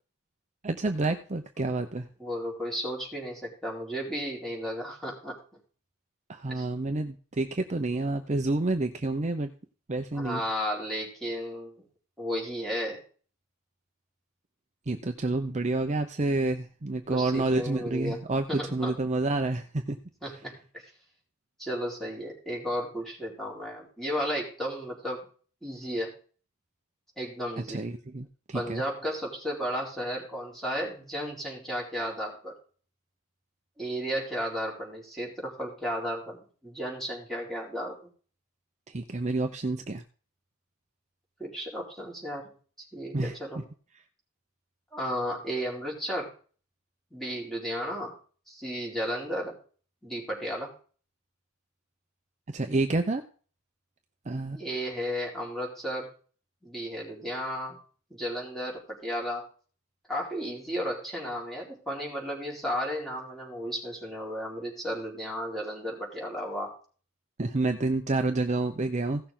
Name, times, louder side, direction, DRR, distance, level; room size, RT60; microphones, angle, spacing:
voice 1, 0.6-2.1 6.3-9.5 9.9-10.4 14.9-20.0 27.7-28.8 38.9-40.0 43.1-43.3 52.5-53.2 54.3-54.6 67.4-69.2, right 2 dB, 35° right, 6 dB, 0.7 m, -29 dB
voice 2, 2.2-5.4 6.5-6.7 10.1-11.9 12.2-13.0 17.1-18.2 18.5-18.9 20.2-20.6 21.6-25.3 25.6-26.1 27.2-27.8 28.5-32.5 33.8-36.4 36.6-38.0 41.4-42.5 42.9-43.6 44.9-46.3 47.1-48.1 48.5-49.6 50.0-50.7 54.5-56.1 56.6-57.8 58.1-59.5 60.1-66.7, equal, ahead, -3 dB, 4.2 m, -34 dB
16.5 x 6.7 x 3.7 m, 0.40 s
head